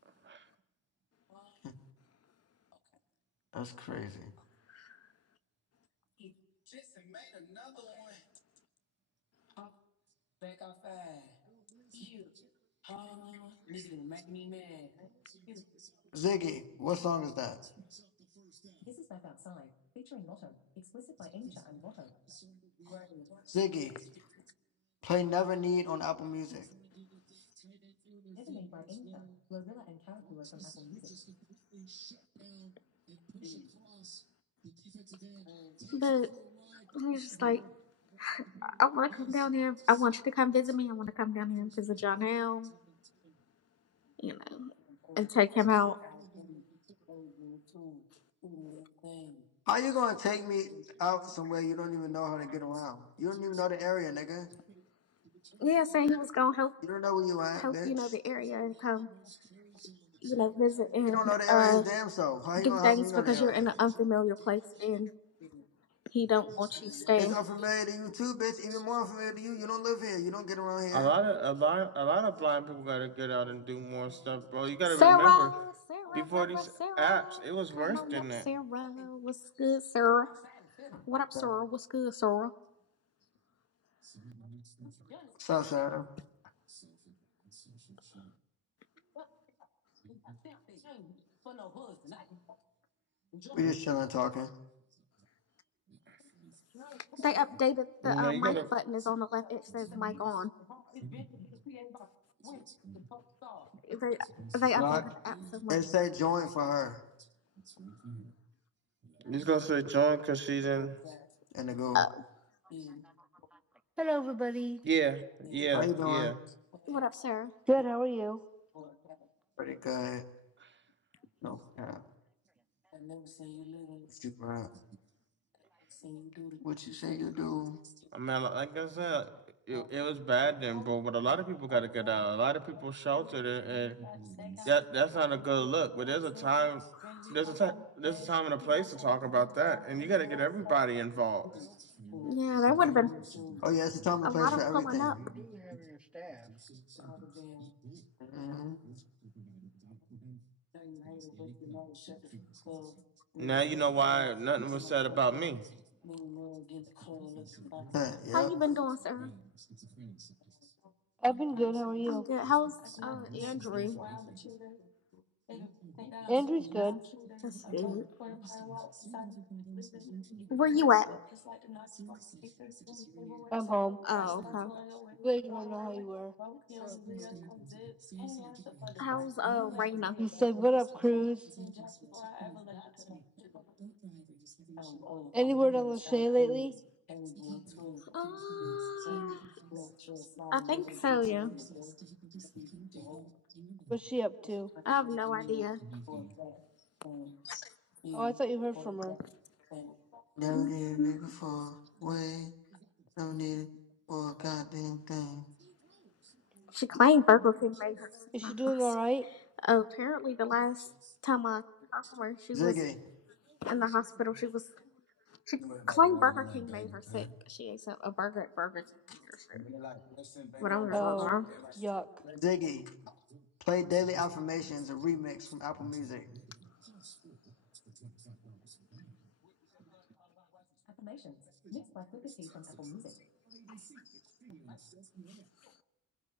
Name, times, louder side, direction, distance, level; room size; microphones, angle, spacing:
voice 1, 1.3-1.8 3.5-4.3 6.2-6.3 6.7-8.2 9.6-9.7 10.4-11.3 11.9-12.3 12.8-15.1 15.5-15.6 16.1-17.6 18.9-19.7 20.0-20.6 20.9-22.1 22.9-24.0 25.0-26.7 28.4-31.1 33.4-33.7 35.5-35.8 37.4-37.6 45.1-45.3 46.0-46.6 47.1-48.0 48.4-54.5 56.8-58.2 61.1-63.7 65.4-65.6 66.8-71.1 73.4-73.6 74.1-74.5 76.0-76.2 79.0-79.1 80.1-80.3 80.8-81.5 85.1-86.1 89.2-89.3 90.1-90.2 90.4-91.1 91.5-92.4 93.3-94.5 96.7-97.0 97.4-97.5 98.6-98.7 99.4-99.6 100.1-100.2 100.7-102.1 102.4-102.6 102.9-103.7 104.8-105.0 105.7-107.0 110.1-110.2 110.8-111.3 111.5-112.0 112.7-113.0 115.4-116.3 116.8-117.0 118.8-119.0 119.6-120.2 121.4-122.0 122.9-124.7 126.0-127.8 129.7-129.9 130.7-130.9 131.7-132.2 133.1-133.3 133.7-134.7 135.3-135.5 135.9-136.7 137.0-138.3 138.7-140.8 141.5-141.7 142.1-142.3 142.8-145.2 147.0-147.7 148.2-148.8 150.7-152.2 152.7-152.9 153.3-154.3 154.7-155.5 156.0-158.8 159.2-159.3 161.6-161.8 163.0-164.9 165.5-165.7 166.0-169.4 169.7-170.1 170.5-171.2 171.5-172.2 172.4-173.5 174.2-176.0 176.4-180.3 181.1-181.2 181.6-183.6 184.8-186.7 187.1-188.0 188.6-188.8 189.1-189.4 189.7-192.0 192.6-193.3 194.9-195.7 196.1-196.6 197.0-197.4 198.0-198.4 198.8-199.2 199.7-202.5 203.2-203.7 204.1-205.5 212.5-213.0 215.6-217.3 219.1-219.2 219.5-221.8 222.2-223.1 223.7-226.3 231.0-231.4 231.7-233.1 234.7-234.8, left 9 dB, 85° left, 2.2 m, -38 dB
voice 2, 28.1-29.4 30.6-30.8 31.1-31.2 31.7-32.1 32.4-32.7 33.1-33.6 33.9-34.2 34.9-35.5 35.8-35.9 37.3-37.7 39.4-39.5 41.6-42.0 46.5-46.6 59.1-59.2 59.5-60.0 60.2-60.3 70.9-75.5 76.1-78.4 84.2-84.9 86.7-86.8 87.5-87.6 88.1-88.3 93.7-93.8 96.4-96.5 98.0-98.7 99.8-100.2 101.0-101.2 102.5-103.0 104.4-104.6 105.5-105.6 107.8-108.2 109.2-111.0 114.8-116.3 121.5-121.6 128.1-129.3 129.7-136.8 137.3-141.5 142.0-142.2 143.5-143.6 145.3-145.4 146.7-147.3 147.6-148.0 148.9-149.0 149.4-150.4 151.1-151.8 152.3-152.5 153.4-155.7 157.2-157.9 159.3-159.4 160.0-160.3 163.1-164.4 165.5-165.9 166.7-166.8 167.4-168.8 169.0-170.6 172.0-172.4 172.9-173.4 174.4-174.6 177.1-177.7 178.1-180.1 182.4-182.6 183.1-183.2 183.8-184.3 184.7-185.0 187.5-187.8 188.2-188.8 189.1-189.7 191.5-193.3 193.5-193.8 195.8-196.3 212.0-212.1 213.7-213.9 227.0-227.3 233.7-233.8 234.4-235.3, right 5 dB, 30° right, 1.5 m, -34 dB
voice 3, 35.9-36.3 36.9-37.6 38.2-42.7 44.2-44.7 45.2-46.0 55.6-56.7 57.6-59.1 60.2-61.8 62.6-65.1 66.1-67.3 75.0-77.4 77.8-80.3 81.1-82.5 97.2-100.5 103.9-104.2 104.5-105.0 105.2-105.8 111.9-112.1 116.9-117.5 137.2-137.3 142.2-143.1 144.2-145.1 158.3-159.3 162.1-162.7 163.0-164.0 167.4-168.0 170.5-171.1 174.0-174.7 179.0-180.2 188.1-189.4 190.5-191.5 194.9-195.8 197.4-197.6 200.5-200.7 201.0-201.2 206.7-208.1 208.4-208.5 209.7-210.8 211.2-211.6 211.9-212.7 213.6-214.6 215.5-215.6 215.9-218.8 219.5-219.6 220.6-221.4, left 8 dB, 45° left, 1.1 m, -29 dB
voice 4, 114.0-114.8 117.7-118.4 145.2-146.5 161.2-162.2 166.3-167.0 173.5-174.0 175.2-176.3 176.8-177.5 180.2-181.5 185.3-186.7 193.9-194.7 198.1-199.2 208.3-209.3 220.9-221.3 221.8-222.1, right 1 dB, 5° right, 1.5 m, -31 dB
27.5 x 22.5 x 9.6 m
cardioid pair, 150°, 35 cm